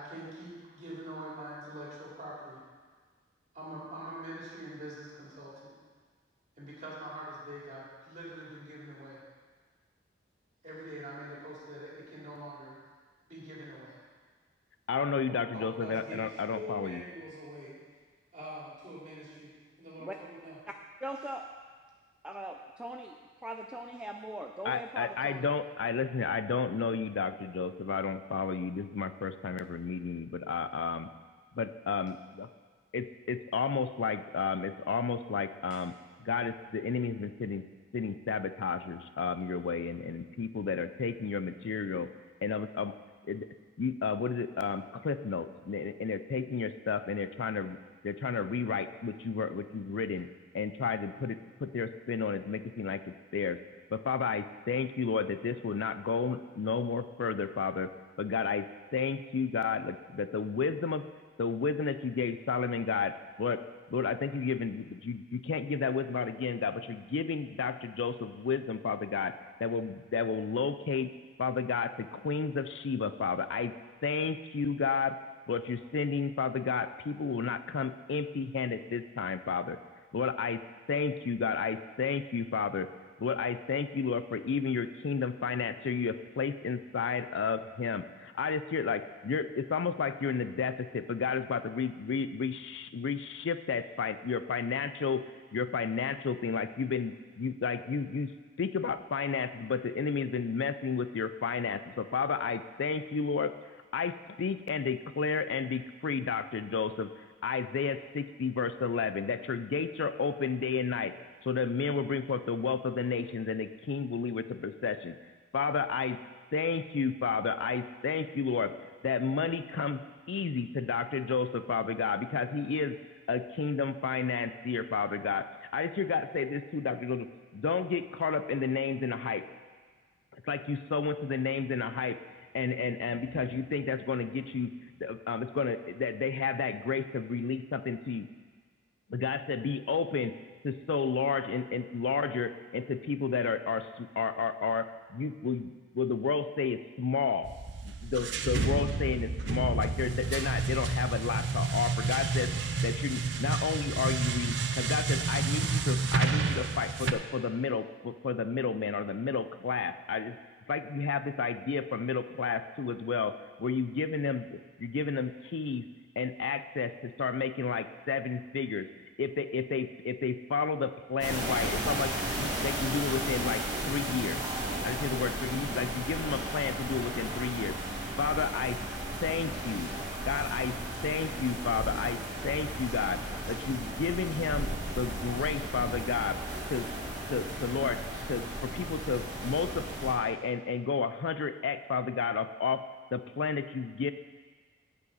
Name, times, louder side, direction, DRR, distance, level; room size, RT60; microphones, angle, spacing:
voice 1, 0.0-2.6 3.5-5.7 6.6-9.2 10.6-12.8 13.3-14.0 15.5-17.8 18.3-19.5 19.8-20.6, right 1 dB, 40° right, -6 dB, 2.8 m, -44 dB
voice 2, 14.9-17.0 24.6-31.1 31.5-32.5 32.9-35.9 36.2-37.7 37.9-42.1 42.4-42.9 43.3-43.5 43.8-47.8 48.0-50.3 50.5-53.6 53.9-57.9 58.2-58.7 58.9-61.1 61.4-69.3 69.6-71.1 71.4-73.7 74.0-75.2 75.5-79.8 80.1-80.6 80.9-82.9 83.2-95.2 95.5-98.3 98.6-103.6 103.9-107.1 107.4-111.2 111.4-115.1 115.5-116.2 116.5-118.8 119.0-123.0 123.3-127.3 127.5-129.5 130.3-132.2 132.5-134.7 135.0-138.3 139.1-140.3 140.6-147.5 147.8-152.5 152.8-160.4 160.7-165.9 166.2-168.9 169.2-174.4 174.8-177.8 178.2-178.8 179.2-179.9 180.2-180.8 181.0-183.2 183.5-186.4 186.7-186.9 187.3-192.8 193.1-194.1, left 5 dB, 85° left, 13 dB, 0.4 m, -32 dB
voice 3, 21.0-21.4 22.2-23.2 23.4-25.5 35.7-35.8, right 1 dB, 5° right, 2 dB, 0.4 m, -40 dB
sound 1, 147.4-157.1, right 4 dB, 75° right, 0.5 m, -30 dB
sound 2, 171.2-190.1, right 1 dB, 20° right, 1.9 m, -35 dB
16.5 x 5.6 x 4.0 m, 1.5 s
head